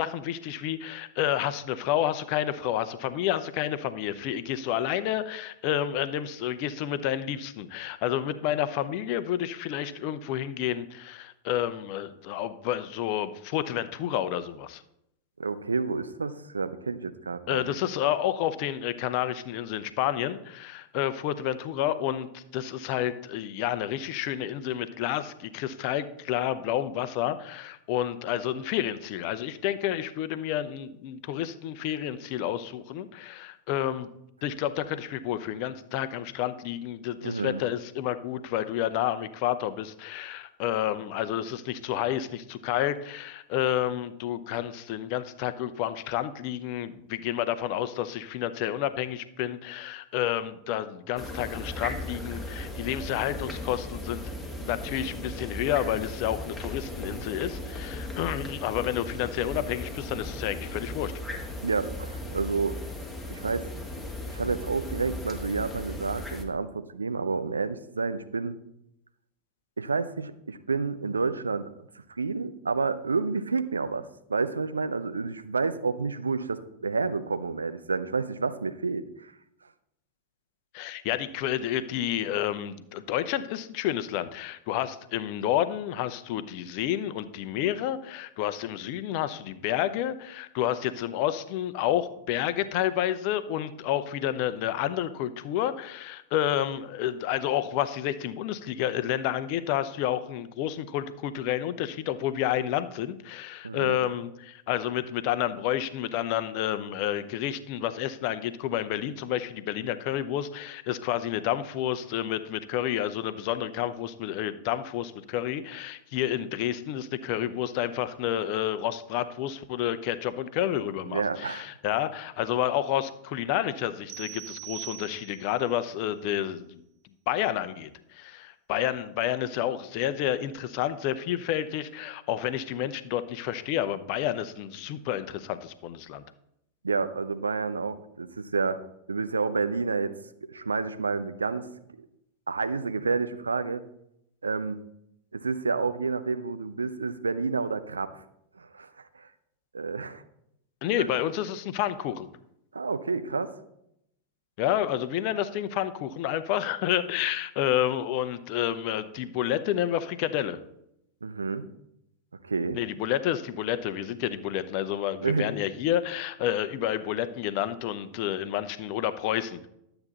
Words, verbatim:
Sachen wichtig wie, äh, hast du eine Frau, hast du keine Frau, hast du Familie, hast du keine Familie, Flie- gehst du alleine, ähm, äh, nimmst, äh, gehst du mit deinen Liebsten. Also mit meiner Familie würde ich vielleicht irgendwo hingehen, ähm, äh, auf- so Fuerteventura oder sowas. Ja, okay, wo ist das? Ja, den kenne ich jetzt gar Äh, nicht. das ist äh, auch auf den äh, Kanarischen Inseln Spanien, äh, Fuerteventura. Und das ist halt äh, ja eine richtig schöne Insel mit Glas, kristallklar blauem Wasser und also ein Ferienziel. Also ich denke, ich würde mir ein, ein Touristenferienziel aussuchen. Ähm, Ich glaube, da könnte ich mich wohlfühlen. Den ganzen Tag am Strand liegen. Das, das Wetter Mhm. ist immer gut, weil du ja nah am Äquator bist. Ähm, also es ist nicht zu heiß, nicht zu kalt. Ähm, du kannst den ganzen Tag irgendwo am Strand liegen. Wir gehen mal davon aus, dass ich finanziell unabhängig bin. Ähm, da den ganzen Tag am Strand liegen. Die Lebenserhaltungskosten sind natürlich ein bisschen höher, weil es ja auch eine Touristeninsel ist. Aber wenn du finanziell unabhängig bist, dann ist es ja eigentlich völlig wurscht. Ja, also, ich weiß, ich habe jetzt auch gedacht, was du ja gesagt, eine Antwort zu geben, aber um ehrlich zu sein, ich bin, ich weiß nicht, ich bin in Deutschland zufrieden, aber irgendwie fehlt mir auch was. Weißt du, was ich meine? Also, ich weiß auch nicht, wo ich das herbekomme, um ehrlich zu sein. Ich weiß nicht, was mir fehlt. Ja, die, Que- die, die ähm, Deutschland ist ein schönes Land. Du hast im Norden hast du die Seen und die Meere, du hast im Süden hast du die Berge, du hast jetzt im Osten auch Berge teilweise und auch wieder eine, eine andere Kultur. Ähm, äh, also auch was die sechzehn Bundesliga-Länder angeht, da hast du ja auch einen großen kult kulturellen Unterschied, obwohl wir ein Land sind. Mhm. Ähm, also mit, mit anderen Bräuchen, mit anderen ähm, äh, Gerichten, was Essen angeht. Guck mal, in Berlin zum Beispiel, die Berliner Currywurst ist quasi eine Dampfwurst äh, mit, mit Curry, also eine besondere Kampfwurst mit, äh, Dampfwurst mit Curry. Hier in Dresden ist eine Currywurst einfach eine äh, Rostbratwurst, wo du Ketchup und Curry rüber machst. Ja, Ja, also weil auch aus kulinarischer Sicht äh, gibt es große Unterschiede, gerade was äh, der Bayern angeht. Bayern, Bayern ist ja auch sehr, sehr interessant, sehr vielfältig, auch wenn ich die Menschen dort nicht verstehe, aber Bayern ist ein super interessantes Bundesland. ja, also Bayern auch, das ist ja, du bist ja auch Berliner, jetzt schmeiße ich mal eine ganz heiße, gefährliche Frage. Ähm, Es ist ja auch, je nachdem, wo du bist, ist Berliner oder Krapf. Äh, Nee, bei uns ist es ein Pfannkuchen. ah, okay, krass. Ja, also wir nennen das Ding Pfannkuchen einfach. Ähm, und ähm, die Bulette nennen wir Frikadelle. Mhm. Okay. Nee, die Bulette ist die Bulette. Wir sind ja die Buletten. Also wir werden ja hier äh, überall Buletten genannt und äh, in manchen oder Preußen.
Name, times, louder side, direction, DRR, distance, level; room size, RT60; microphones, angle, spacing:
voice 1, 0.0-14.8 17.5-34.1 34.4-54.2 54.6-61.1 80.7-126.8 127.3-136.2 150.8-152.3 154.6-160.6 162.7-169.7, left 11 dB, 45° left, 12 dB, 0.7 m, -30 dB
voice 2, 15.4-17.7 37.2-37.6 61.6-62.8 63.3-63.7 64.3-68.6 69.8-71.7 72.1-79.3 103.6-104.0 121.1-121.7 136.8-138.8 139.1-140.2 140.5-141.7 142.5-143.8 144.4-144.8 145.3-148.1 148.6-148.9 149.1-149.3 149.7-150.2 151.0-151.1 152.7-153.5 161.2-161.7 162.4-162.8 165.2-165.5, right 4 dB, 75° right, 12 dB, 0.6 m, -29 dB
sound 1, 51.2-66.4, left 1 dB, 5° left, 1.8 m, -37 dB
sound 2, 124.1-125.6, right 19 dB, 50° right, 0.9 m, -41 dB
12.0 x 8.0 x 4.0 m, 0.79 s
figure-of-eight pair, 90°, 0 cm